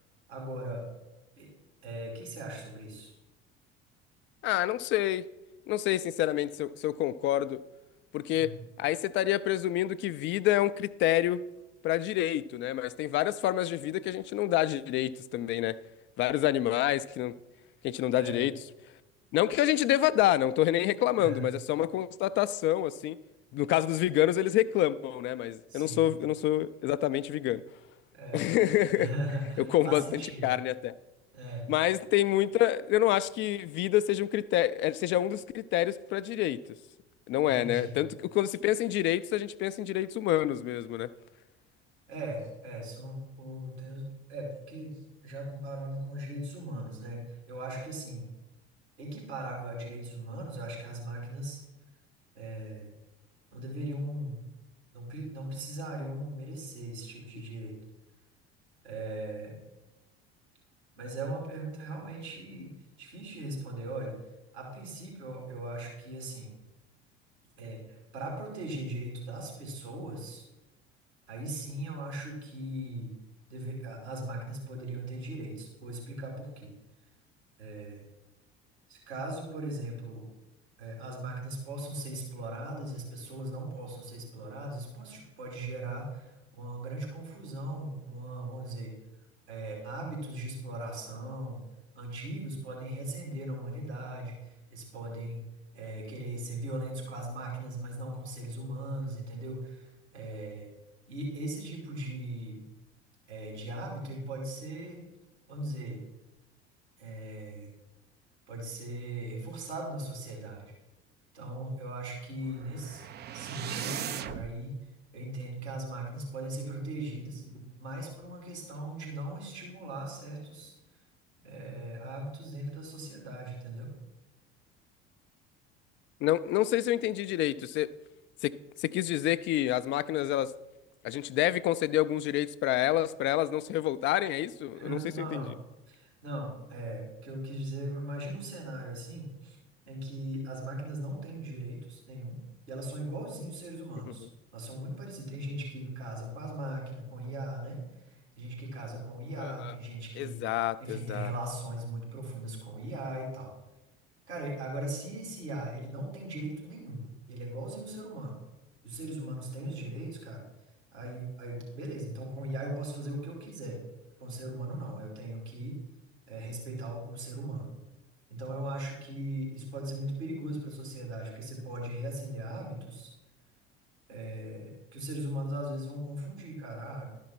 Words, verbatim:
Agora, é, o que você acha sobre isso? Ah, não sei. Não sei, sinceramente, se eu, se eu concordo. Porque Uhum. aí você estaria presumindo que vida é um critério para direito, né? Mas tem várias formas de vida que a gente não dá direitos também, né? Vários animais que, não- que a gente não dá É. direitos. Não que a gente deva dar, não estou nem reclamando, mas é só uma constatação, assim. No caso dos veganos, eles reclamam, né? Mas eu não sou, eu Sim. não sou exatamente vegano. Eu como Faz bastante sentido. carne até. É. Mas tem muita. Eu não acho que vida seja um critério, eh, seja um dos critérios para direitos. Não é, né? Entendi. Tanto que quando se pensa em direitos, a gente pensa em direitos humanos mesmo, né? É, é, são o, tem- é, porque já comparando com os direitos humanos, né? Eu acho que, assim, equiparável a direitos humanos, eu acho que as máquinas não deveriam, não, pre- não precisariam merecer esse tipo de direito. Mas é uma pergunta realmente difícil de responder. Olha, a princípio, eu, eu acho que, assim, para proteger direito das pessoas, aí sim eu acho que deve- a- as máquinas poderiam ter direitos. Vou explicar por quê. Caso, por exemplo, eh, as máquinas possam ser exploradas e as pessoas não possam ser exploradas, isso pode, pode gerar uma grande confusão, uma, vamos dizer, eh, hábitos de exploração antigos podem rescender a humanidade, eles podem eh, querer ser violentos com as máquinas, mas não com seres humanos, entendeu? Eh, e esse tipo de, eh, de hábito, ele pode ser, vamos dizer, pode ser reforçado na sociedade. Então, eu acho que nesse sentido, aí eu entendo que as máquinas podem ser protegidas, mas por uma questão de não estimular certos é, hábitos dentro da sociedade, entendeu? Não, não sei se eu entendi direito. Você, você, você quis dizer que as máquinas, elas, a gente deve conceder alguns direitos para elas, para elas não se revoltarem, é isso? Eu não sei se eu Não, entendi. não. Não, é, o que eu quis dizer, imagina um cenário assim, em que as máquinas não têm direitos nenhum, e elas são igualzinhos os seres humanos. Elas são muito parecidas. Tem gente que casa com as máquinas, com I A, né? Tem gente que casa com I A, tem Aham. gente que, Exato, enfim, tem exato. relações muito profundas com I A e tal. Cara, agora se esse I A, ele não tem direito nenhum, ele é igualzinho ao ser humano, e os seres humanos têm os direitos, cara, aí, aí beleza, então com o I A eu posso fazer o que eu quiser. Com o ser humano não, eu tenho que é, respeitar o, o ser humano. Então eu acho que isso pode ser muito perigoso para a sociedade, porque você pode reacender hábitos é, que os seres humanos às vezes vão confundir, cara.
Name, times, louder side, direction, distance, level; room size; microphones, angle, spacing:
voice 1, 0.3-0.8 1.4-1.5 1.8-3.1 8.3-8.5 18.2-18.4 21.1-21.4 25.7-26.0 28.1-28.4 29.0-30.5 31.3-31.6 37.4-38.0 42.1-48.3 49.0-51.6 52.3-52.9 53.5-54.4 54.9-57.8 58.8-59.5 61.0-62.7 63.0-64.1 64.5-66.5 67.6-70.4 71.3-73.1 73.5-76.7 77.6-78.0 78.9-80.2 80.8-88.9 89.5-91.6 91.9-95.4 95.7-100.7 101.1-102.6 103.3-105.0 105.5-106.0 107.0-107.7 108.5-110.7 111.3-113.0 113.3-114.7 115.1-120.7 121.4-123.9 134.7-135.5 135.9-139.6 139.9-142.4 142.7-144.3 144.5-147.8 148.1-150.4 150.8-153.5 154.3-158.3 158.8-160.4 160.9-163.8 164.2-165.8 166.3-167.7 168.3-173.1 174.1-177.0, right 1 dB, 75° right, 3.0 m, -39 dB
voice 2, 4.4-5.3 5.7-7.6 8.1-11.4 11.8-15.8 16.2-17.3 17.8-18.5 19.3-23.2 23.5-27.6 28.3-29.1 29.6-30.9 31.7-36.6 37.3-41.1 126.2-127.9 128.4-130.5 131.0-135.4 144.2-144.3 149.4-149.7 150.2-151.3, left 13 dB, 35° left, 0.4 m, -28 dB
sound 1, 112.4-114.6, right 10 dB, 30° right, 0.5 m, -38 dB
12.0 x 5.2 x 5.8 m
figure-of-eight pair, 65°, 33 cm